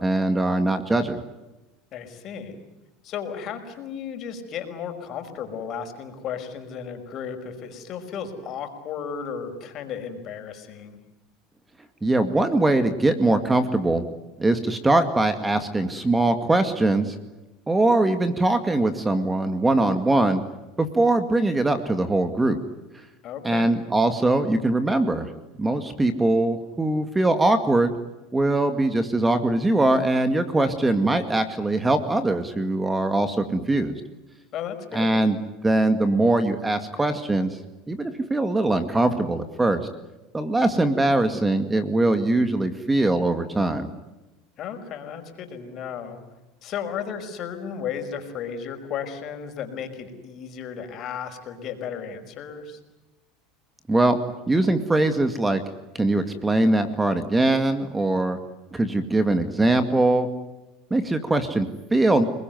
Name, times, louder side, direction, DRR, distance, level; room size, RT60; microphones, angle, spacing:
voice 1, 0.0-1.2 12.0-14.0 14.4-17.2 17.7-20.4 20.8-22.6 23.4-25.3 25.6-27.9 28.3-34.0 34.9-35.4 35.6-37.5 37.9-39.9 40.3-43.9 53.9-54.2 54.5-55.6 55.9-58.4 58.7-60.3 60.9-62.2, right 2 dB, 10° right, 9 dB, 2.1 m, -22 dB
voice 2, 1.9-2.6 3.0-11.0 23.2-23.7 34.5-35.1 44.6-46.2 46.6-52.8, left 7 dB, 45° left, 6 dB, 5.5 m, -34 dB
29.0 x 21.5 x 9.4 m, 1.0 s
supercardioid pair, 115°, 0 cm